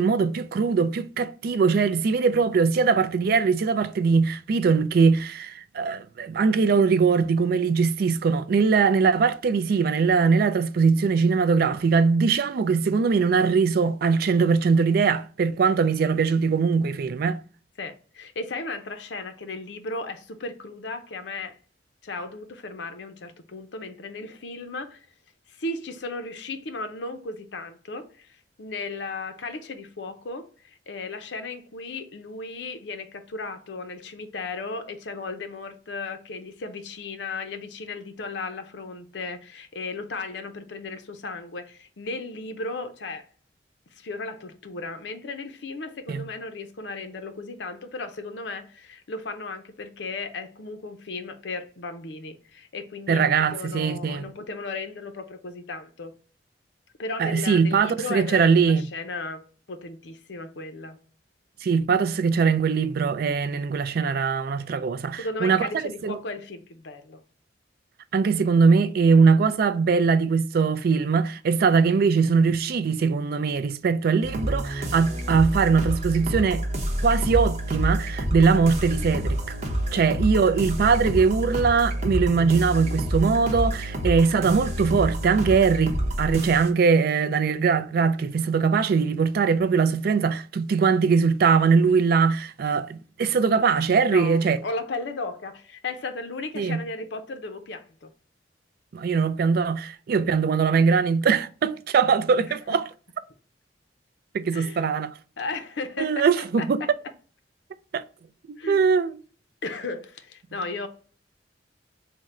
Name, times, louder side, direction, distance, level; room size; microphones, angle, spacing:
voice 1, 0.0-17.4 46.1-46.2 53.1-54.3 57.2-58.9 61.6-65.7 66.0-66.2 68.1-76.6 77.0-79.5 79.9-94.6 96.6-96.8 98.9-102.9 104.3-105.1 106.0-106.8 107.9-108.0 108.5-109.1, right 5 dB, 55° right, 0.3 m, -21 dB
voice 2, 17.8-21.6 22.0-25.1 25.5-43.3 43.9-56.1 57.0-59.4 59.7-61.0 65.2-67.2 79.9-80.0 94.1-98.1 102.4-102.6 104.5-104.8 105.4-106.7 108.6-108.9 109.6-110.9, left 3 dB, 70° left, 0.6 m, -35 dB
sound 1, 74.2-86.7, equal, 40° right, 0.8 m, -28 dB
3.6 x 2.1 x 4.1 m
head